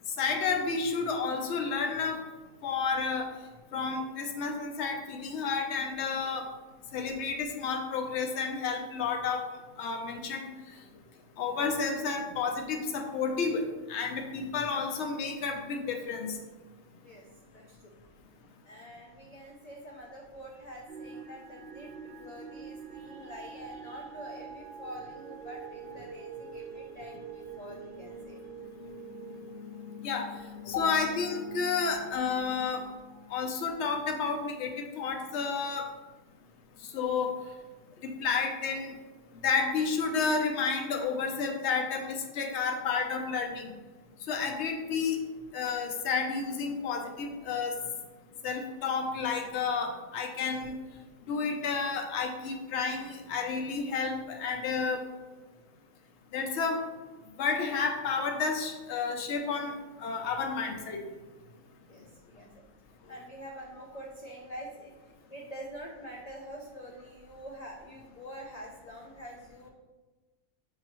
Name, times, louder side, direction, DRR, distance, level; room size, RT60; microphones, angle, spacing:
voice 1, 0.2-2.2 2.6-3.3 3.7-6.5 6.9-9.5 9.8-10.5 11.4-13.6 13.9-16.4 30.0-30.3 30.7-32.8 33.3-35.9 36.9-37.4 38.0-39.0 39.4-43.7 44.3-45.2 45.5-47.8 48.4-50.8 51.3-55.0 56.3-56.8 57.4-59.7 60.0-61.0, left 5 dB, 65° left, 4 dB, 0.8 m, -31 dB
voice 2, 17.5-17.9 18.6-28.4 28.8-28.9 61.9-62.6 63.1-69.7, equal, 90° left, -1 dB, 0.3 m, -46 dB
sound 1, 20.9-34.0, right 2 dB, 50° right, 0.7 m, -45 dB
6.3 x 2.7 x 2.9 m, 1.2 s
omnidirectional pair, 1.4 m